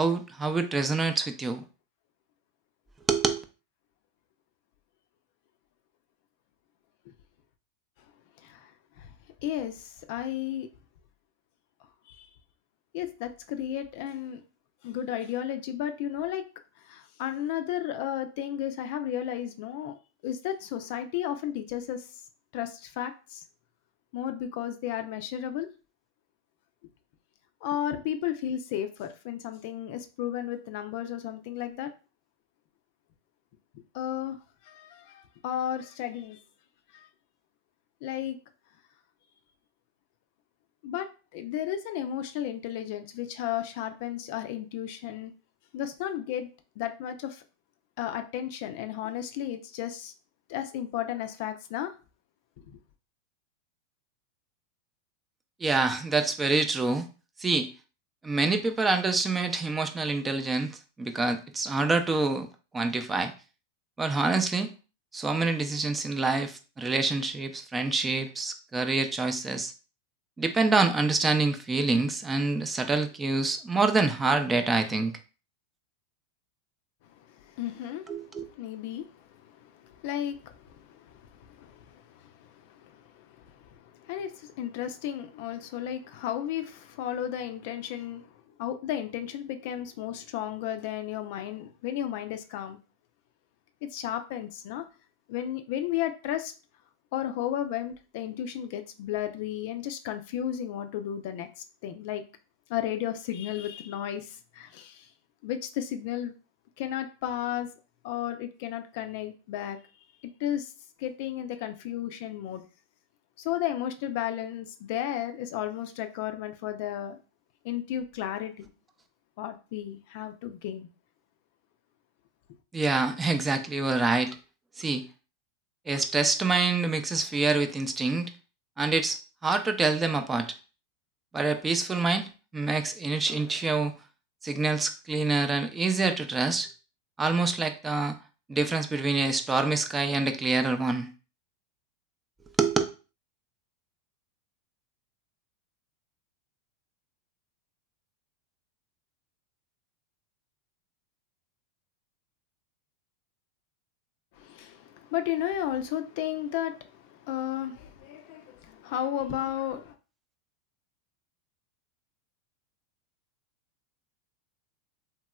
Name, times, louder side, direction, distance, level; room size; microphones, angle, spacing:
voice 1, 0.0-1.6 3.1-3.4 55.6-57.0 57.4-57.7 58.2-62.5 62.7-63.3 64.0-64.7 65.1-69.7 70.4-75.1 78.1-78.4 122.7-124.3 124.8-125.0 125.9-128.3 128.8-130.5 131.3-132.3 132.5-133.9 134.4-136.7 137.2-138.2 138.5-141.1 142.6-142.8, right 3 dB, 15° right, 0.4 m, -26 dB
voice 2, 9.4-10.7 12.1-12.3 12.9-14.4 14.8-16.4 16.8-20.0 20.2-22.1 22.5-23.4 24.1-25.7 27.6-31.9 33.9-34.4 34.6-36.4 36.9-37.1 38.0-38.4 40.8-45.3 45.7-46.5 46.8-47.4 48.0-50.1 50.5-51.9 52.7-52.8 77.2-78.2 78.5-88.3 88.6-92.8 93.8-94.8 95.3-96.5 97.1-102.2 102.7-105.1 105.4-106.3 106.8-107.7 108.0-109.8 110.4-110.7 111.0-112.7 113.4-117.2 117.6-118.7 119.4-120.9 154.3-160.0, left 11 dB, 60° left, 0.4 m, -34 dB
2.9 x 2.8 x 2.2 m
hypercardioid pair, 100°, 0 cm